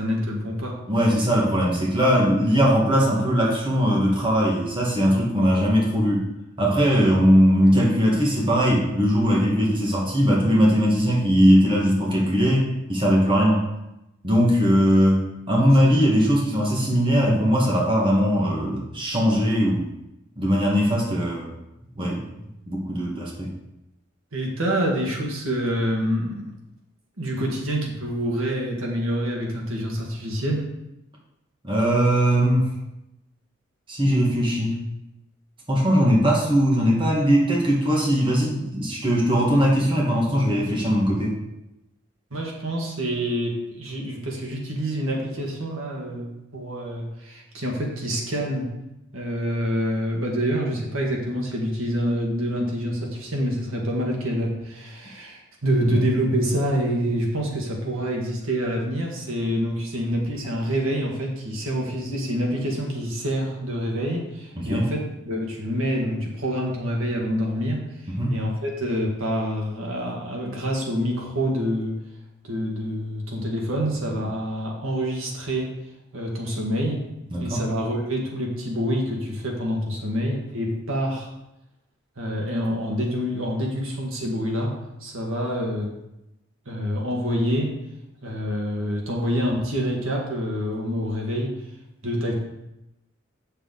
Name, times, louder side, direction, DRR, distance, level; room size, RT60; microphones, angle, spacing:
voice 1, 0.0-0.8 15.8-15.9 24.3-26.5 27.2-30.6 42.3-48.7 49.1-72.0 72.4-75.7 76.1-77.1 77.4-81.3 82.2-85.9 86.7-87.8 88.2-91.6 92.0-92.3, equal, 85° right, 0 dB, 1.7 m, -27 dB
voice 2, 0.9-6.3 6.6-13.7 14.2-19.9 20.4-21.5 21.9-22.2 22.7-23.5 31.6-32.7 33.9-34.8 35.7-41.4 55.8-56.0 64.6-64.9 68.1-68.4 77.3-77.6, equal, 25° right, -3 dB, 1.4 m, -20 dB
7.7 x 6.6 x 3.9 m, 0.91 s
head